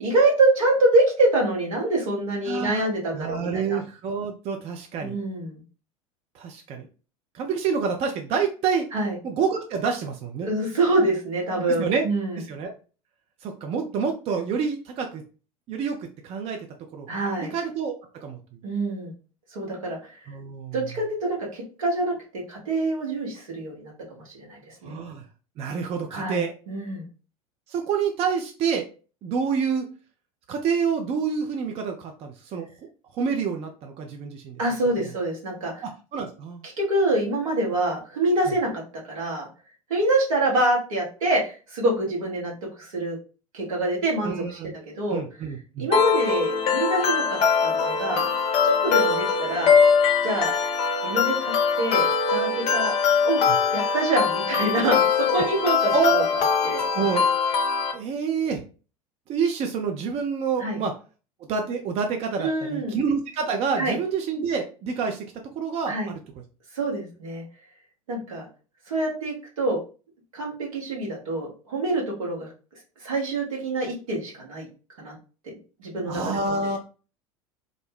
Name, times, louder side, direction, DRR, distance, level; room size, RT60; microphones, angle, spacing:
voice 1, 0.0-3.8 5.0-5.6 8.9-9.2 10.4-12.4 17.1-17.5 18.6-19.1 19.5-20.0 20.7-22.2 22.5-24.9 26.1-27.1 34.6-35.8 36.8-38.7 39.0-39.5 39.9-42.5 42.8-43.2 43.5-44.6 45.0-45.2 45.8-48.3 48.6-49.8 50.2-50.5 51.0-52.9 53.2-53.4 53.7-56.2 56.6-56.8 60.6-60.8 62.4-63.0 63.8-64.0 65.9-66.1 66.7-67.4 68.1-68.5 68.9-69.8 70.3-72.5 73.0-74.7 75.0-75.1 75.4-76.4, right 2 dB, 70° right, -1 dB, 1.1 m, -25 dB
voice 2, 2.4-5.2 6.3-6.9 7.3-8.9 9.2-10.5 11.7-12.1 12.4-12.7 13.4-15.2 15.7-16.7 16.9-18.4 20.3-20.8 24.8-25.3 25.6-26.5 27.7-28.9 29.2-29.9 30.5-32.7 33.1-34.6 35.0-35.1 35.8-36.7 44.2-45.9 53.5-53.6 55.4-55.5 55.9-56.2 56.9-57.2 57.9-58.6 59.3-60.9 61.5-65.2 65.5-66.2 76.1-76.8, right 5 dB, 35° right, 4 dB, 0.4 m, -28 dB
sound 1, 45.9-57.9, left 6 dB, 35° left, 0.6 m, -22 dB
2.5 x 2.1 x 3.4 m, 0.36 s
figure-of-eight pair, 75°, 18 cm